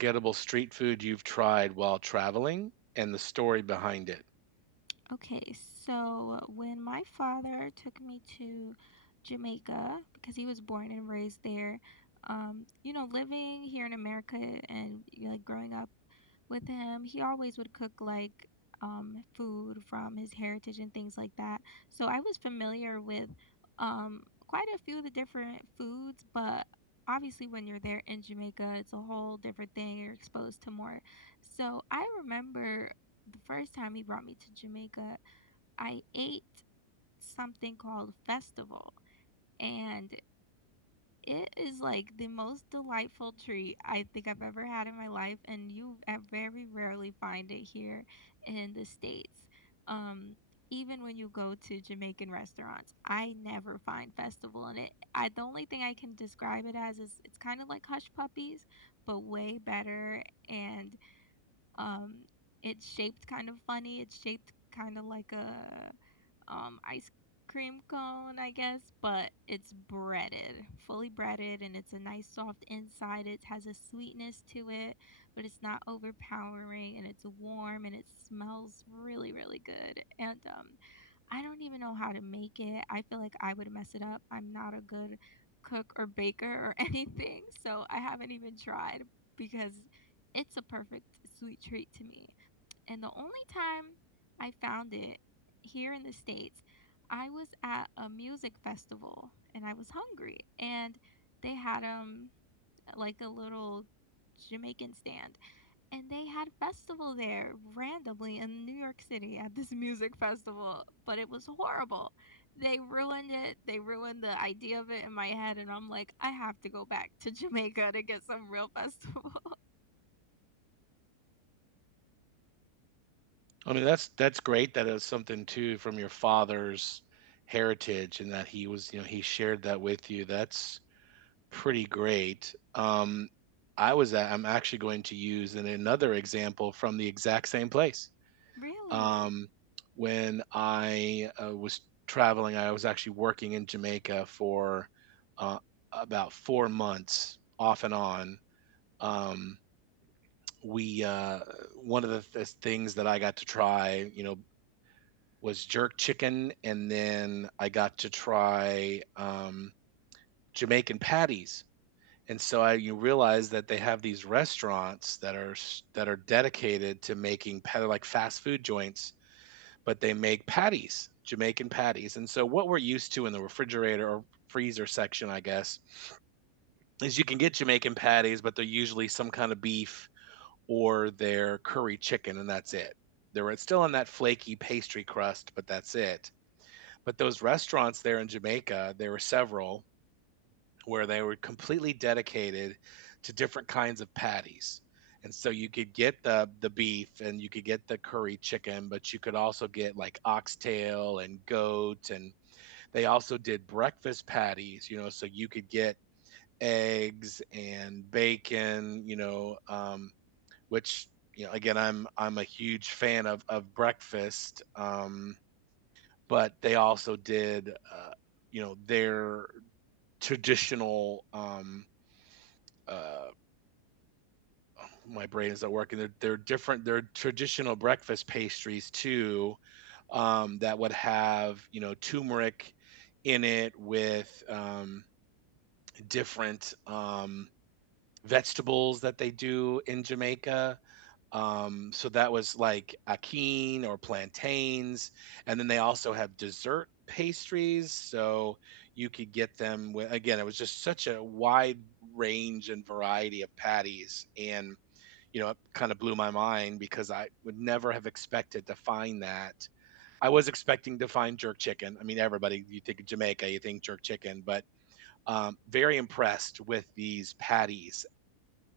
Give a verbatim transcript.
unforgettable street food you've tried while traveling and the story behind it. Okay, so when my father took me to Jamaica, because he was born and raised there, um, you know, living here in America and you know, like growing up with him, he always would cook like um, food from his heritage and things like that. So I was familiar with um, quite a few of the different foods, but obviously when you're there in Jamaica, it's a whole different thing. You're exposed to more. So I remember the first time he brought me to Jamaica, I ate something called festival, and it is like the most delightful treat I think I've ever had in my life, and you uh, very rarely find it here in the States. Um, Even when you go to Jamaican restaurants, I never find festival in it. I the only thing I can describe it as is it's kind of like hush puppies, but way better, and um, it's shaped kind of funny. It's shaped kind of like a um, ice cream cone, I guess, but it's breaded, fully breaded, and it's a nice soft inside. It has a sweetness to it, but it's not overpowering, and it's warm, and it smells really, really good. And um, I don't even know how to make it. I feel like I would mess it up. I'm not a good cook or baker or anything, so I haven't even tried because it's a perfect sweet treat to me. And the only time I found it here in the States, I was at a music festival and I was hungry, and they had um like a little Jamaican stand, and they had festival there randomly in New York City at this music festival, but it was horrible. They ruined it. They ruined the idea of it in my head, and I'm like, I have to go back to Jamaica to get some real festival. I mean, that's that's great that it's something too from your father's heritage and that he was, you know, he shared that with you. That's pretty great. Um, I was at, I'm actually going to use an, another example from the exact same place. Really? Um, when I uh, was traveling, I was actually working in Jamaica for uh, about four months off and on. Um, we uh, One of the th- things that I got to try, you know, was jerk chicken, and then I got to try um, Jamaican patties. And so I you realize that they have these restaurants that are s- that are dedicated to making pat like fast food joints, but they make patties, Jamaican patties. And so what we're used to in the refrigerator or freezer section, I guess, is you can get Jamaican patties, but they're usually some kind of beef or they're curry chicken, and that's it. They're still in that flaky pastry crust, but that's it. But those restaurants there in Jamaica, there were several where they were completely dedicated to different kinds of patties. And so you could get the the beef and you could get the curry chicken, but you could also get like oxtail and goat. And they also did breakfast patties, you know, so you could get eggs and bacon, you know, um, which, you know, again, I'm I'm a huge fan of of breakfast. Um, but they also did, uh, you know, their traditional um, uh, my brain is not working. They're, they're different. They're traditional breakfast pastries too, um, that would have, you know, turmeric in it with um, different um, vegetables that they do in Jamaica. Um, so that was like akin or plantains, and then they also have dessert pastries. So you could get them with, again, it was just such a wide range and variety of patties, and you know, it kind of blew my mind because I would never have expected to find that. I was expecting to find jerk chicken. I mean, everybody, you think of Jamaica, you think jerk chicken, but um, very impressed with these patties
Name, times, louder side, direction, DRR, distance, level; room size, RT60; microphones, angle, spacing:
voice 1, 0.0-4.2 123.7-127.0 127.5-130.8 131.5-133.3 133.8-138.1 138.9-139.5 140.0-141.8 142.1-144.9 145.4-145.6 145.9-148.4 149.0-149.6 150.6-154.4 155.4-159.7 160.5-161.6 162.3-174.2 174.5-176.2 177.0-182.9 183.3-186.2 186.7-189.8 190.9-194.8 195.2-205.9 206.3-210.1 210.7-211.0 211.4-215.3 216.3-218.2 218.5-219.6 220.2-221.8 222.4-222.5 222.9-223.3 224.8-235.0 235.9-237.5 238.2-254.8 255.0-259.5 260.0-264.6 265.0-268.2, right 15 dB, 80° right, 1.1 m, -32 dB
voice 2, 5.1-18.3 18.8-23.5 23.8-26.6 27.1-32.9 33.5-35.5 35.8-36.4 37.2-38.9 39.6-40.2 41.2-49.3 49.5-50.3 50.7-57.1 57.4-61.2 61.8-62.2 62.6-64.4 64.7-65.9 66.5-67.1 67.5-78.0 78.3-89.1 89.4-90.1 90.3-91.0 91.4-92.5 92.9-94.0 94.4-95.2 95.6-101.1 101.4-102.3 102.9-103.9 104.4-119.6 138.6-139.3, equal, 20° left, 0.5 m, -39 dB
open air
omnidirectional pair, 1.7 m